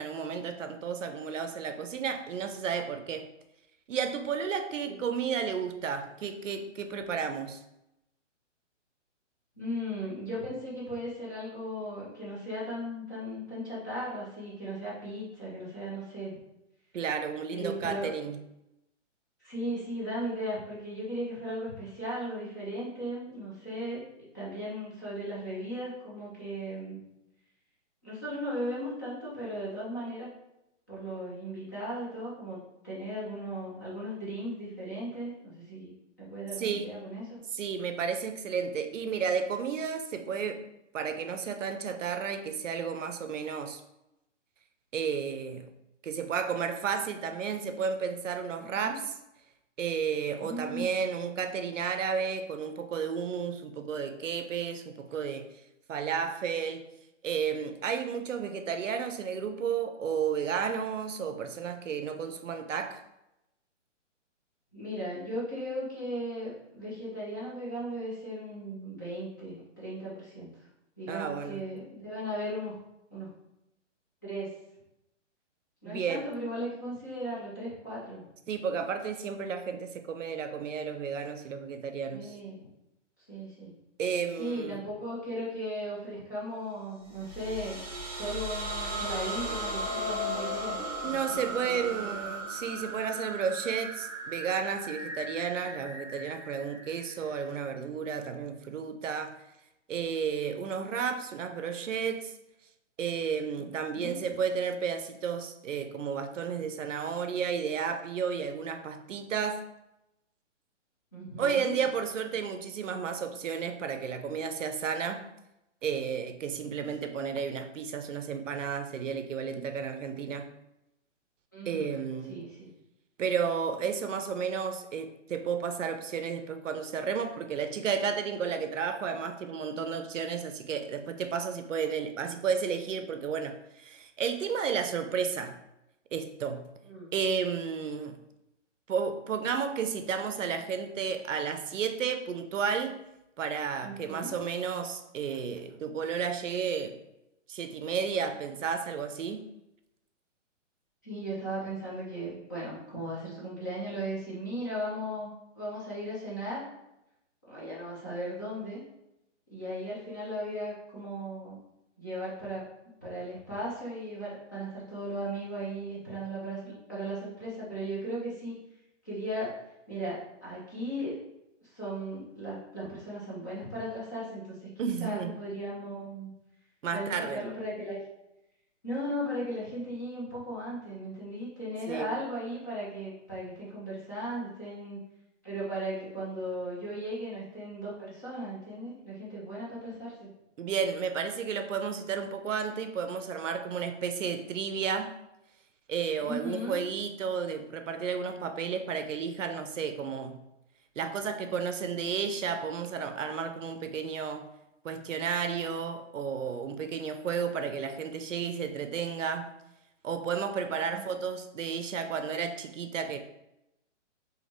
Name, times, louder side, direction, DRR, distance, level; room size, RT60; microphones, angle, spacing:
voice 1, 0.0-3.3 3.9-7.6 16.9-18.4 36.6-36.9 37.5-40.6 40.9-43.8 44.9-45.7 46.0-49.0 49.8-55.5 55.9-56.9 57.2-63.0 71.1-71.7 75.8-76.3 78.5-82.4 84.0-84.8 91.0-99.4 99.9-102.3 103.0-109.7 111.4-115.3 115.8-120.5 121.7-122.4 123.2-135.6 136.1-136.7 137.1-138.2 138.9-143.0 143.4-147.0 147.5-149.4 174.8-175.3 176.8-177.4 181.9-182.1 190.6-195.1 195.9-200.4 201.0-204.5 204.8-209.5 210.0-213.2, right 6 dB, 80° right, 7 dB, 0.6 m, -32 dB
voice 2, 9.6-16.4 17.5-18.1 19.4-27.0 28.0-30.3 30.9-32.6 32.8-35.9 36.2-37.4 48.7-49.0 50.4-50.9 64.7-70.5 71.0-72.8 73.1-73.3 74.2-74.5 75.8-78.3 82.1-82.6 83.3-83.7 84.4-90.8 91.0-92.4 103.6-103.7 103.9-104.2 111.1-111.7 121.5-121.9 122.3-122.7 136.8-137.1 143.8-144.3 151.0-155.3 155.5-156.6 157.5-158.8 159.5-161.6 162.0-162.6 163.0-168.5 169.0-169.5 169.9-171.1 171.7-176.3 176.9-178.0 178.8-185.0 185.4-190.3 196.2-196.8 210.9-211.0, equal, 15° left, -9 dB, 0.6 m, -37 dB
sound 1, 87.1-97.7, right 1 dB, 20° right, 0.7 m, -37 dB
4.0 x 2.9 x 2.9 m, 0.87 s
hypercardioid pair, 170°, 37 cm